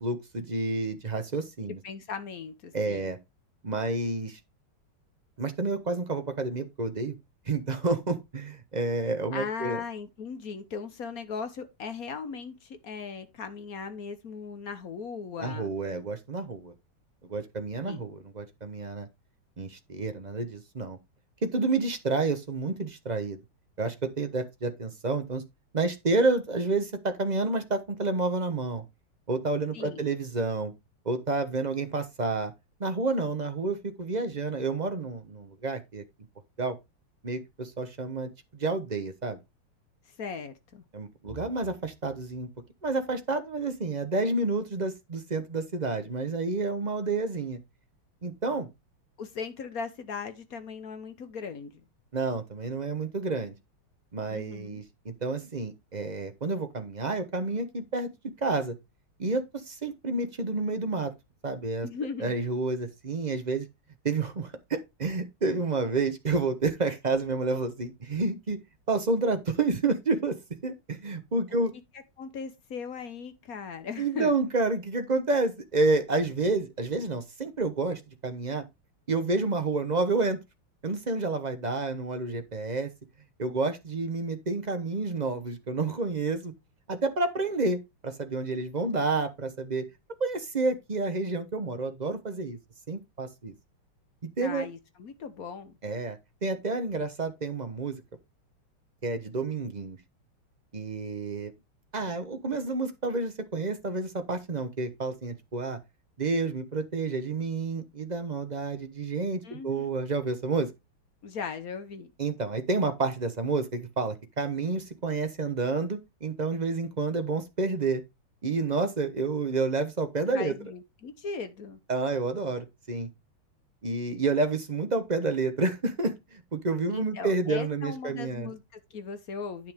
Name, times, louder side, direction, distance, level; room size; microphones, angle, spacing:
voice 1, 0.0-1.8 2.7-3.2 3.6-4.4 5.4-7.1 7.5-9.8 15.4-16.7 17.3-19.1 19.6-21.0 21.5-23.4 23.8-25.4 25.7-28.8 29.3-30.7 31.0-32.5 32.8-36.0 36.6-36.8 37.2-39.4 40.9-42.5 42.8-47.6 48.2-48.7 52.1-53.5 54.1-58.1 58.4-58.7 59.2-61.1 61.4-61.9 62.2-63.7 64.0-68.6 68.9-70.4 70.6-71.7 74.0-78.6 79.1-80.4 80.8-82.9 83.4-86.5 86.9-87.8 88.0-89.8 90.2-92.6 92.9-93.5 94.4-94.7 95.8-98.0 99.0-100.0 100.7-101.5 101.9-105.8 106.2-110.7 112.2-118.0 118.4-120.6 121.9-123.1 123.8-128.5, right 3 dB, 40° right, 0.6 m, -29 dB
voice 2, 1.7-3.1 9.3-15.7 17.8-18.0 29.7-30.1 40.2-40.8 49.2-51.8 54.3-54.8 61.8-62.4 72.2-74.3 94.4-95.8 109.4-110.0 111.2-112.1 120.3-121.8 126.9-129.7, left 5 dB, 50° left, 1.2 m, -38 dB
9.9 x 6.0 x 3.6 m
omnidirectional pair, 2.4 m